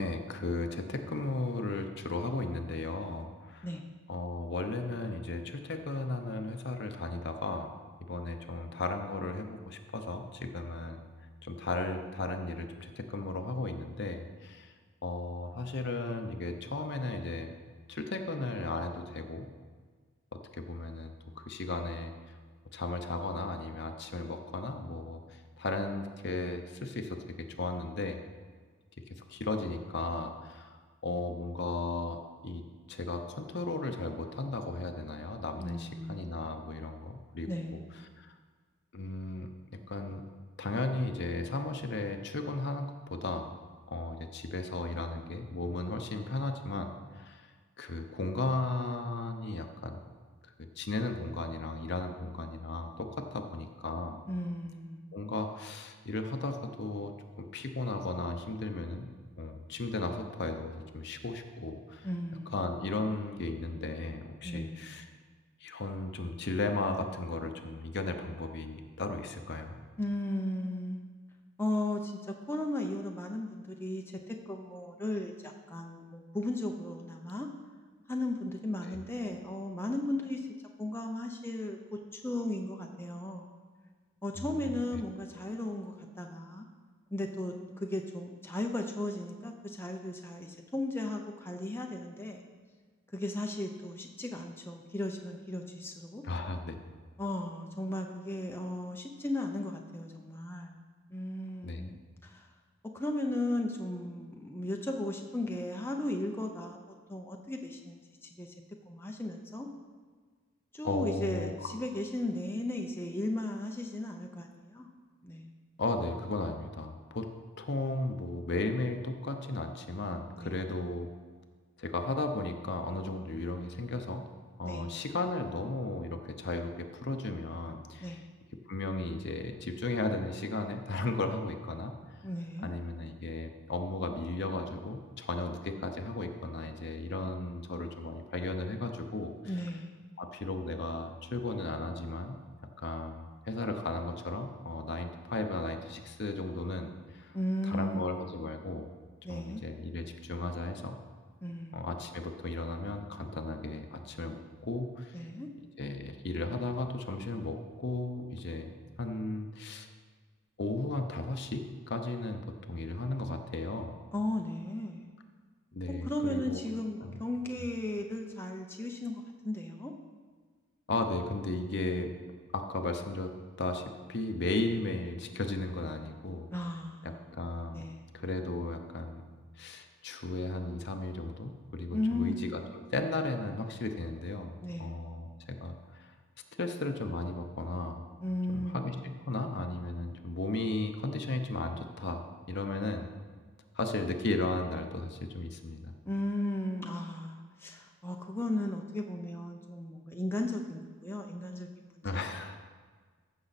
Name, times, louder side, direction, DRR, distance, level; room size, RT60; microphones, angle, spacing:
voice 1, 0.0-3.7 4.1-7.7 8.1-11.1 11.4-14.7 15.0-17.5 17.9-19.5 20.3-22.1 22.7-28.2 29.0-29.1 29.3-32.6 32.9-37.5 38.2-38.3 38.9-39.5 39.9-40.2 40.6-43.5 43.9-47.5 47.8-50.0 50.8-54.2 55.1-57.1 57.4-59.1 59.4-62.1 62.5-65.1 65.6-69.8 78.8-79.0 84.4-85.0 96.2-96.8 101.6-101.9 110.8-111.7 115.8-117.3 117.6-121.1 121.8-124.3 124.6-128.2 128.7-131.9 132.6-139.6 140.2-142.4 142.8-147.4 147.6-148.9 149.3-151.0 151.7-155.1 155.8-158.7 159.0-159.9 160.6-162.4 162.7-164.0 165.7-166.6 167.0-167.2 170.9-172.1 172.5-173.3 173.6-176.5 177.0-177.9 178.1-179.2 179.6-184.5 184.8-186.1 186.6-188.0 188.5-193.1 193.7-195.9 202.0-202.6, left 2 dB, 55° left, 7 dB, 0.7 m, -35 dB
voice 2, 35.6-36.4 37.5-37.9 54.3-55.1 62.0-62.5 64.4-64.9 70.0-71.1 71.6-74.0 74.5-77.5 78.1-80.5 80.8-83.5 84.2-86.7 87.1-87.6 87.8-92.4 93.1-96.2 97.2-100.8 101.1-102.0 102.2-102.4 102.9-106.8 107.1-108.5 108.9-109.7 110.7-114.9 115.2-115.5 120.4-120.5 124.6-124.9 128.0-128.2 132.2-132.7 139.5-140.0 147.3-148.3 149.2-149.6 151.4-151.8 155.1-155.5 164.1-165.1 166.0-169.9 176.5-177.4 177.7-178.1 181.9-182.7 184.6-184.9 188.2-189.0 196.1-202.2, left 1 dB, 10° left, 2 dB, 0.7 m, -36 dB
14.5 x 6.4 x 4.1 m, 1.5 s
head